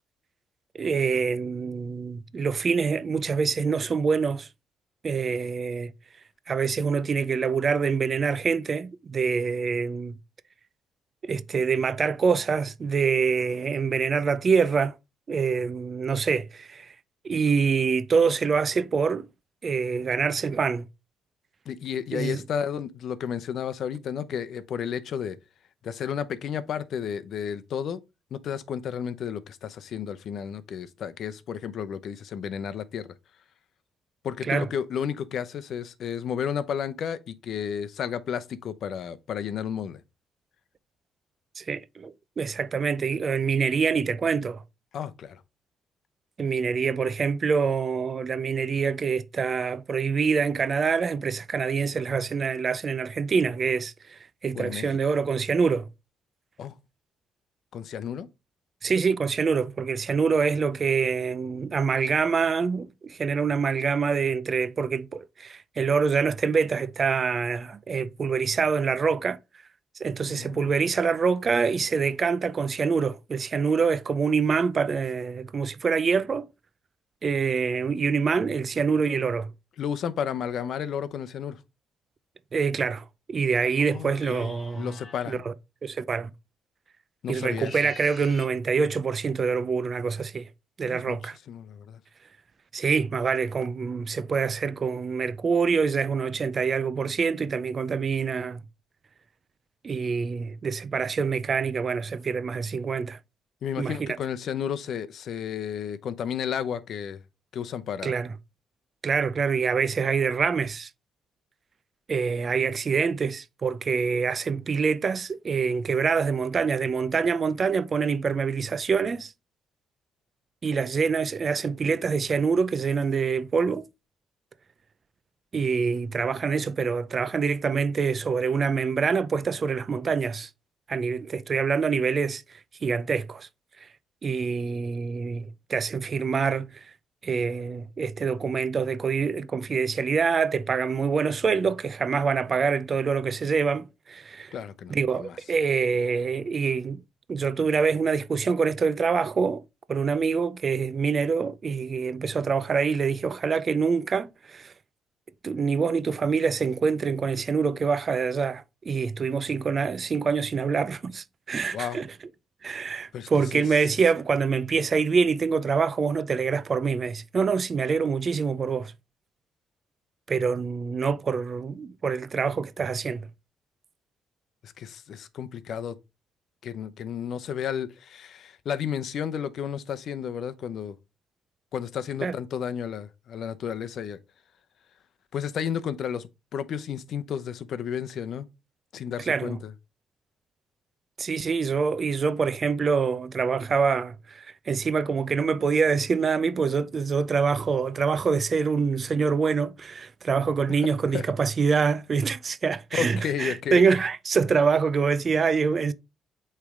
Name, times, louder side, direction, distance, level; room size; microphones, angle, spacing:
voice 1, 0.8-4.5 5.0-5.9 6.5-10.1 11.2-14.9 15.3-16.9 17.2-19.3 19.6-20.8 22.1-22.4 34.5-34.7 41.6-44.6 46.4-55.9 58.8-69.4 70.0-76.5 77.2-79.5 82.5-85.0 85.3-85.5 85.8-86.3 87.3-90.5 90.8-91.4 92.7-98.6 99.8-103.2 103.8-104.2 108.0-108.3 109.0-110.9 112.1-119.3 120.6-123.8 125.5-130.5 130.9-132.4 132.8-133.5 134.2-136.8 137.2-144.5 144.9-147.0 147.3-149.6 149.9-154.7 155.4-162.1 162.6-168.9 170.3-173.3 182.2-182.3 189.3-189.6 191.2-205.9, right 5 dB, 45° right, 0.5 m, -25 dB
voice 2, 21.7-25.4 25.8-28.0 28.3-33.1 34.2-40.0 44.9-45.4 54.5-54.8 56.6-56.7 57.7-58.3 70.3-70.6 79.8-81.6 83.8-85.4 87.2-87.8 90.9-91.2 91.5-92.0 103.6-107.2 107.5-108.2 144.5-145.4 161.7-162.0 163.1-163.6 174.6-175.9 176.6-181.0 181.7-184.2 185.3-188.5 188.9-189.7 201.1-201.2 202.9-203.8, left 8 dB, 65° left, 0.7 m, -32 dB
sound 1, 84.1-85.4 87.4-88.6, left 3 dB, 35° left, 1.4 m, -46 dB
8.1 x 3.3 x 3.7 m
cardioid pair, 90°, 0 cm